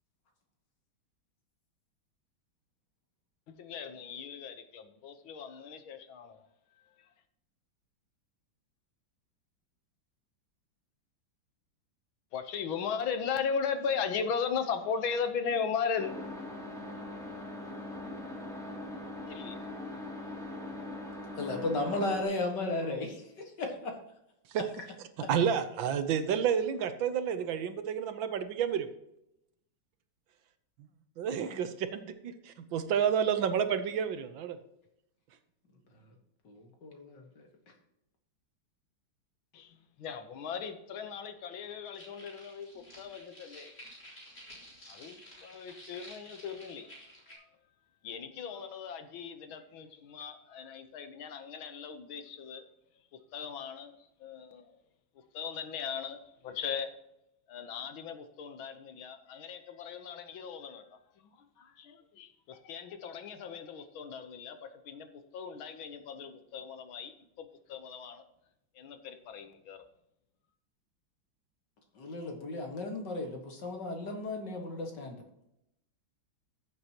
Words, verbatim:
മനസ്സിലായിരുന്നു ഈ ഒരു കാര്യം. ക്ലബ് ഹൗസിൽ വന്നതിന് ശേഷമാണ് പക്ഷെ ഇവന്മാരെല്ലാരും കൂടെ ഇപ്പൊ അജി ബ്രദറിനെ സപ്പോർട്ട് ചെയ്ത പിന്നെ ഇവന്മാരെ അല്ല അത് ഇതല്ല ഇതിലും കഷ്ടം ഇതല്ല. ഇത് കഴിയുമ്പോഴത്തേക്കും നമ്മളെ പഠിപ്പിക്കാൻ വരും. ക്രിസ്ത്യാനിറ്റി പുസ്തകമല്ല നമ്മളെ പഠിപ്പിക്കാൻ വരും. അതാണ് അവന്മാര് ഇത്രയും നാളെ കളിയൊക്കെ കളിച്ചുകൊണ്ടിരുന്നത് ഈ പുസ്തകം വെച്ചിട്ടല്ലേ. അത് തീർന്നു കഴിഞ്ഞാൽ തീർന്നില്ലേ. എനിക്ക് തോന്നുന്നത് അജി ഇതിൻ്റെ അകത്ത് ചുമ്മാ നൈസായിട്ട് ഞാൻ അങ്ങനെയല്ല ഉദ്ദേശിച്ചത്, പുസ്തകമാണ് പുസ്തകം തന്നെയാണ്, പക്ഷെ ആദ്യമേ പുസ്തകം ഉണ്ടായിരുന്നില്ല അങ്ങനെയൊക്കെ പറയുന്നതാണ് എനിക്ക് തോന്നുന്നത് കേട്ടോ. ക്രിസ്ത്യാനിറ്റി തുടങ്ങിയ സമയത്ത് പുസ്തകം ഉണ്ടായിരുന്നില്ല, പക്ഷെ പിന്നെ പുസ്തകം ഉണ്ടായി കഴിഞ്ഞപ്പോൾ അതൊരു പുസ്തക മതമായി, ഇപ്പൊ പുസ്തക മതമാണ് എന്നൊക്കെ പറയും മിക്കവാറും. പുള്ളി അങ്ങനെയൊന്നും പറയില്ല, പുസ്തക മതം അല്ലെന്ന് തന്നെയാണ് പുള്ളിയുടെ സ്റ്റാൻഡ്.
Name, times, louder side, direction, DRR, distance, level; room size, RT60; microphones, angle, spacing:
voice 1, 3.6-6.4 7.0-7.1 12.3-16.1 19.3-19.6 21.7-21.9 39.5-43.7 44.9-46.9 47.4-47.5 48.0-52.6 53.1-54.7 55.3-56.9 57.5-60.9 61.2-61.3 61.6-68.2 68.8-69.8, left 6 dB, 80° left, 8 dB, 1.8 m, -38 dB
sound 1, 16.0-22.2, left 1 dB, ahead, 2.5 m, -41 dB
voice 2, 21.4-24.0 36.4-37.4 72.0-75.2, left 2 dB, 60° left, 3 dB, 2.3 m, -35 dB
voice 3, 25.3-28.9 31.2-34.6, right 8 dB, 75° right, 10 dB, 1.6 m, -30 dB
sound 2, 41.9-47.3, equal, 35° left, 4.1 m, -52 dB
14.5 x 7.8 x 2.9 m, 0.83 s
omnidirectional pair, 2.2 m